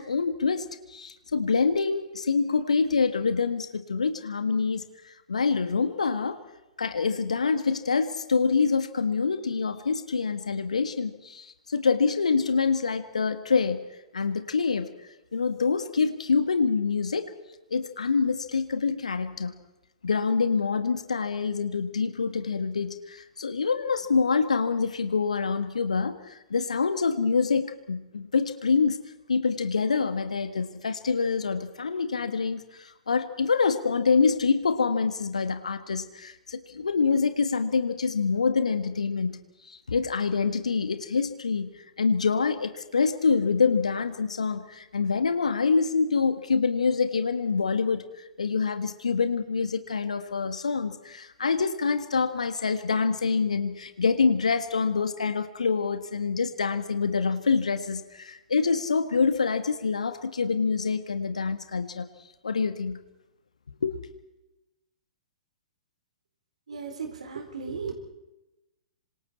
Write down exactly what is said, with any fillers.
own twist. So, blending syncopated rhythms with rich harmonies, while rumba ki- is a dance which tells stories of community, of history, and celebration. So, traditional instruments like the tray and the clave, you know, those give Cuban music its unmistakable character, grounding modern styles into deep rooted heritage. So, even in the small towns, if you go around Cuba, the sounds of music which brings people together, whether it is festivals or the family gatherings or even a spontaneous street performances by the artists. So, Cuban music is something which is more than entertainment. Its identity, its history, and joy expressed through rhythm, dance, and song. And whenever I listen to Cuban music, even in Bollywood, where you have this Cuban music kind of uh, songs, I just can't stop myself dancing and getting dressed on those kind of clothes and just dancing with the ruffled dresses. It is so beautiful. I just love the Cuban music and the dance culture. What do you think? Yes, exactly.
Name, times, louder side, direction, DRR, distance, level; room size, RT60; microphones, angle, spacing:
voice 1, 0.0-6.4 6.8-13.8 14.1-14.9 15.3-17.3 17.7-19.6 20.0-39.4 39.7-62.1 62.4-63.0 63.8-64.0, left 5 dB, 75° left, 9 dB, 1.8 m, -26 dB
voice 2, 66.7-67.9, right 5 dB, 70° right, 4 dB, 4.1 m, -35 dB
27.0 x 26.0 x 4.4 m, 0.97 s
figure-of-eight pair, 110°, 4 cm